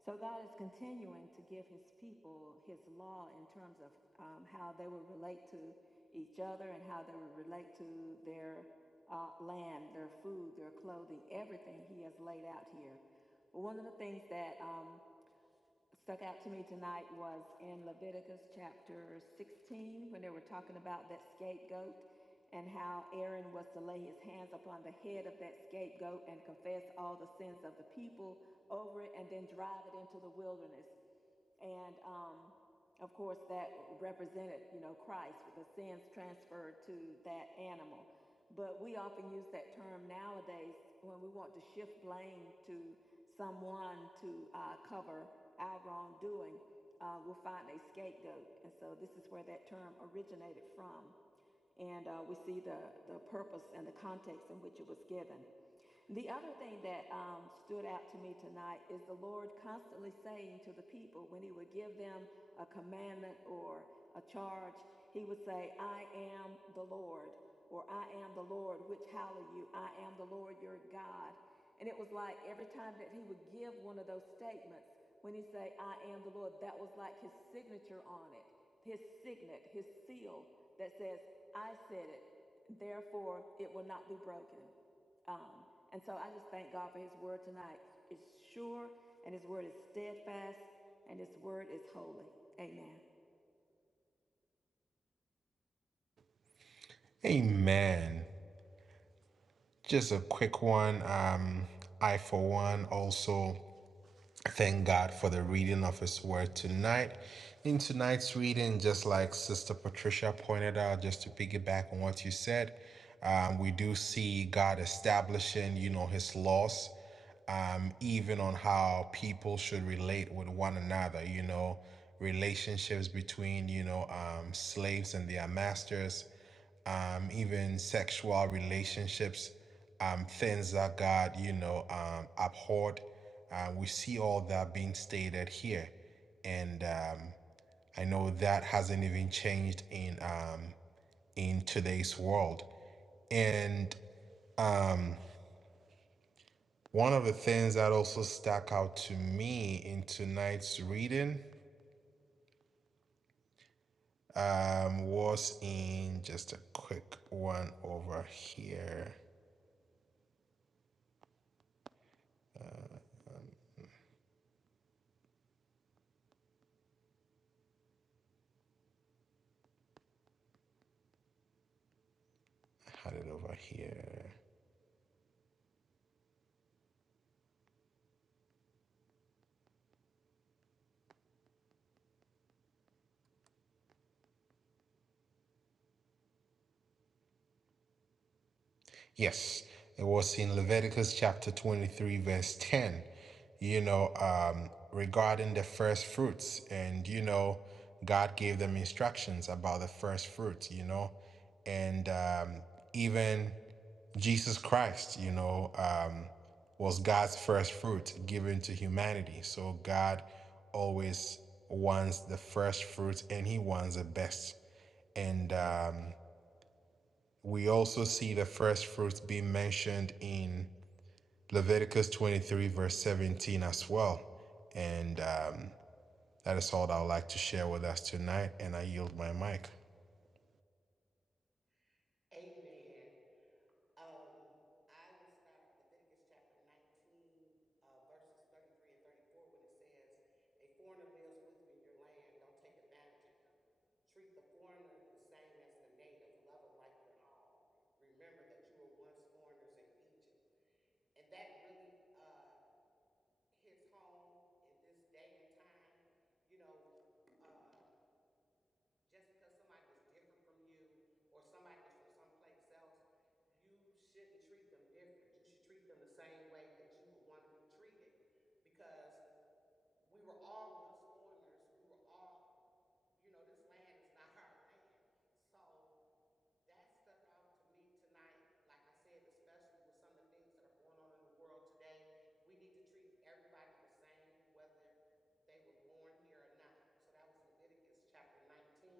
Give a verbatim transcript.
So God is continuing to give his people his law in terms of um, how they would relate to each other and how they would relate to their uh, land, their food, their clothing, everything he has laid out here. But one of the things that um, stuck out to me tonight was in Leviticus chapter sixteen, when they were talking about that scapegoat and how Aaron was to lay his hands upon the head of that scapegoat and confess all the sins of the people over it and then drive it into the wilderness. And um, of course that represented, you know, Christ, with the sins transferred to that animal. But we often use that term nowadays when we want to shift blame to someone to uh, cover our wrongdoing. Uh, we'll find a scapegoat. And so this is where that term originated from. And uh, we see the, the purpose and the context in which it was given. The other thing that um, stood out to me tonight is the Lord constantly saying to the people, when he would give them a commandment or a charge, he would say, I am the Lord, or I am the Lord, which hallow you. I am the Lord your God. And it was like every time that he would give one of those statements, when he say, I am the Lord, that was like his signature on it, his signet, his seal that says, I said it, therefore it will not be broken. Um, and so I just thank God for his word tonight. It's sure, and his word is steadfast, and his word is holy. Amen. Amen. Just a quick one. Um, I, for one, also thank God for the reading of his word tonight. In tonight's reading, just like Sister Patricia pointed out, just to piggyback on what you said, um, we do see God establishing, you know, his laws, um, even on how people should relate with one another, you know, relationships between, you know, um, slaves and their masters, um, even sexual relationships, um, things that God, you know, um, abhorred. Uh, we see all that being stated here. And um, I know that hasn't even changed in um, in today's world. And um, one of the things that also stuck out to me in tonight's reading um, was in just a quick one over here. Uh, um, I had it over here. Yes, it was in Leviticus chapter twenty-three, verse ten, you know, um, regarding the first fruits. And, you know, God gave them instructions about the first fruits, you know, and um, even Jesus Christ, you know, um, was God's first fruit given to humanity. So God always wants the first fruits, and he wants the best. And, um, we also see the first fruits being mentioned in Leviticus twenty-three, verse seventeen as well. And um, that is all that I would like to share with us tonight. And I yield my mic. Amen. Um, I will start with Leviticus chapter nineteen, uh, verses thirty-three and thirty-four, when it says, a foreigner lives with you in your land. Don't take advantage of him. Treat the foreigner the same as the native. Love him like your own. Remember that you were once foreigners in Egypt. And that really uh, hits home in this day and time. You know, uh, just because somebody is different from you or somebody is from someplace else, you shouldn't treat them different. You should treat them the same way that you would want to be treated, because we were all once foreigners. We were all, you know, this land is not our land. So that stuck out to me tonight. Like I said, especially with some of the things that are going on in the world today, we need to treat everybody the same, whether they were born here or not. So that was Leviticus chapter nineteen.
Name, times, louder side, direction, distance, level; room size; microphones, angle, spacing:
voice 1, 0.0-3.9 4.2-8.7 9.1-13.3 13.5-15.0 15.9-30.9 31.6-32.5 33.0-45.3 45.6-46.6 47.0-51.1 51.8-55.4 55.8-63.8 64.1-67.4 67.7-74.8 75.2-78.4 78.8-80.4 80.8-81.2 81.5-82.2 82.7-84.7 85.2-85.6 85.9-87.8 88.1-90.6 91.1-92.3 92.6-93.0, equal, ahead, 1.3 m, -50 dB
voice 2, 97.2-98.3 99.8-101.7 102.0-103.6 104.4-121.8 122.2-126.3 126.9-129.5 130.0-133.0 133.5-135.9 136.4-137.3 137.9-140.7 141.4-142.6 143.3-144.0 144.6-145.2 146.9-151.4 154.3-157.0 157.3-159.2 162.6-163.0 163.3-163.5 163.8-163.9 172.9-174.3 188.9-197.6 198.0-201.1 201.7-202.6 202.9-203.5 204.1-206.3 206.8-210.4 210.7-211.4 211.7-214.5 215.2-216.1 217.4-220.7 221.5-224.2 224.7-225.7 226.4-229.7, right 6 dB, 70° right, 0.5 m, -35 dB
voice 3, 231.7-232.0 232.3-234.6 234.9-237.5 237.8-243.6 244.1-247.6 248.0-252.6 253.5-256.0 256.4-256.9 257.4-257.8 259.0-261.0 261.3-262.9 263.5-269.2 270.0-272.4 273.1-275.0 275.4-275.9 276.7-284.9 285.5-288.9, right 1 dB, 20° right, 5.4 m, -63 dB
25.0 x 20.5 x 10.0 m
wide cardioid pair, 155°, 0 cm